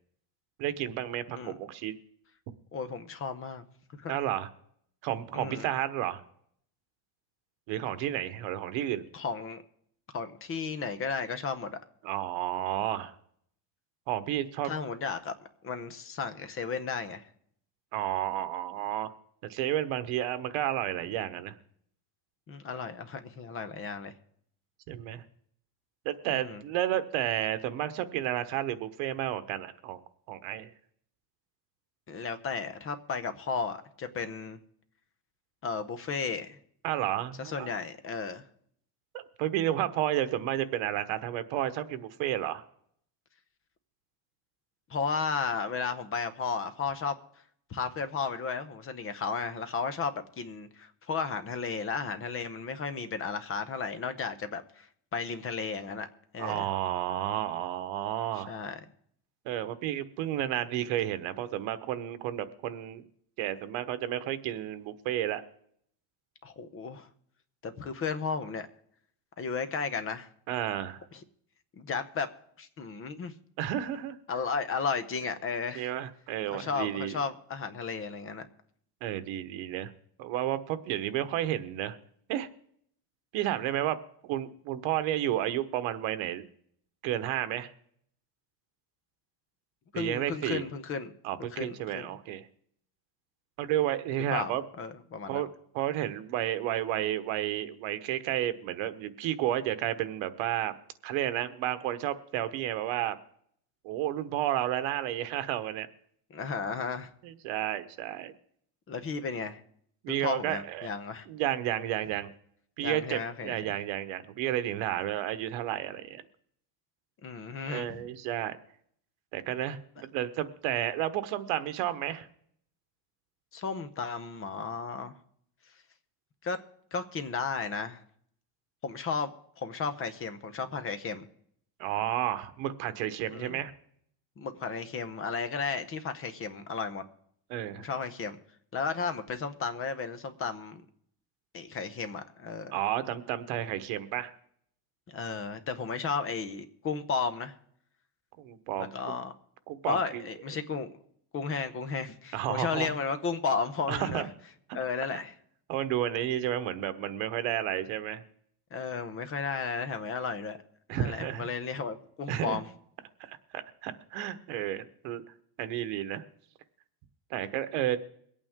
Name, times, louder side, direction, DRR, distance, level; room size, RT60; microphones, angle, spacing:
voice 1, 0.6-1.9 4.1-4.5 5.0-6.2 7.7-9.0 12.0-13.1 14.1-14.7 17.9-19.1 19.5-21.6 24.9-25.2 26.0-30.0 30.3-30.7 36.8-37.7 39.1-42.6 56.4-58.6 59.4-63.0 63.4-65.4 70.5-71.0 73.6-74.1 75.7-77.2 79.0-79.9 80.2-82.0 82.3-82.5 83.3-84.0 84.2-86.4 87.0-87.7 89.9-90.6 91.2-92.5 93.6-94.6 95.3-95.5 95.7-100.7 101.0-103.2 103.8-105.9 107.2-108.3 110.0-110.9 111.3-112.3 112.8-116.2 117.7-118.6 119.3-122.3 131.8-133.7 137.5-137.9 142.7-144.3 148.4-149.2 149.7-150.2 152.3-152.9 153.9-154.3 155.1-155.2 155.7-158.2 160.9-161.5 162.3-162.6 163.2-165.2 165.6-166.2 167.3-168.0, right 12 dB, 75° right, 12 dB, 1.1 m, -31 dB
voice 2, 2.7-3.6 4.0-4.2 5.3-5.7 9.1-9.6 10.1-11.8 14.6-15.3 15.6-17.3 22.5-24.1 26.3-26.6 32.1-34.6 35.6-36.6 37.4-38.4 44.9-47.2 47.7-56.1 56.3-56.7 58.5-58.8 66.4-67.1 67.6-68.7 69.4-70.3 71.1-71.2 71.8-72.3 72.6-73.3 74.3-75.9 76.5-78.5 89.9-91.1 91.4-92.1 94.3-94.5 94.8-95.4 106.3-107.1 108.9-109.6 110.1-111.3 112.8-113.8 117.2-118.0 123.5-125.1 126.4-126.6 126.9-128.0 128.8-129.3 129.6-131.3 133.3-133.6 134.4-137.0 137.7-138.4 138.7-140.8 141.5-142.8 145.1-147.5 148.8-149.3 149.9-150.9 151.3-154.3 154.7-155.3 158.7-160.6 160.9-162.7, left 5 dB, 30° left, 11 dB, 0.8 m, -34 dB
23.0 x 8.8 x 3.6 m, 0.65 s
cardioid pair, 170°, 48 cm